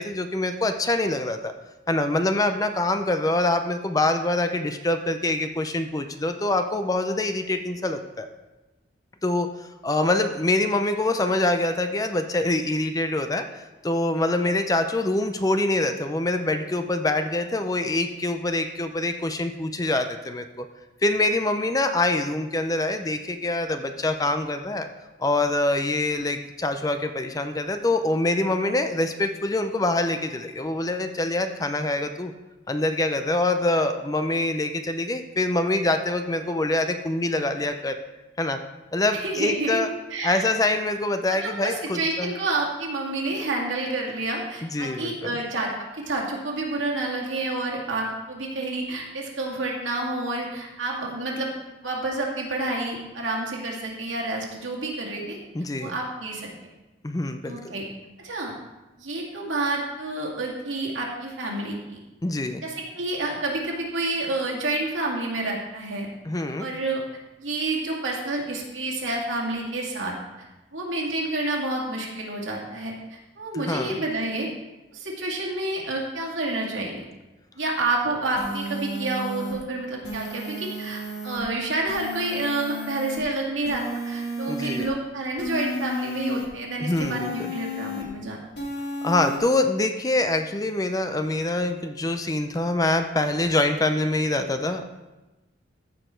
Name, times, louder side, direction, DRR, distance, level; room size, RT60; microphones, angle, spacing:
voice 1, 0.0-1.5 1.9-8.3 9.2-9.5 9.8-20.7 21.0-24.9 25.2-32.3 32.7-38.0 38.4-38.6 38.9-39.9 40.2-42.3 44.6-45.4 55.5-55.9 57.0-57.6 62.2-62.6 66.2-66.7 73.5-74.0 84.5-84.9 86.8-87.5 89.0-94.9, left 2 dB, 20° left, 7 dB, 0.5 m, -25 dB
voice 2, 39.1-40.5 41.3-51.5 51.8-55.4 55.8-56.5 57.4-57.8 58.2-58.5 59.0-62.0 62.6-66.1 66.6-67.0 67.4-70.2 70.7-74.5 74.9-77.0 77.6-88.4, right 2 dB, 85° right, -2 dB, 2.3 m, -29 dB
sound 1, 78.3-79.5 80.0-81.4 81.9-83.2 83.6-84.9 85.4-86.5 86.9-88.0 88.5-89.4, equal, 60° left, 2.2 m, -33 dB
15.0 x 5.0 x 4.5 m, 1.1 s
head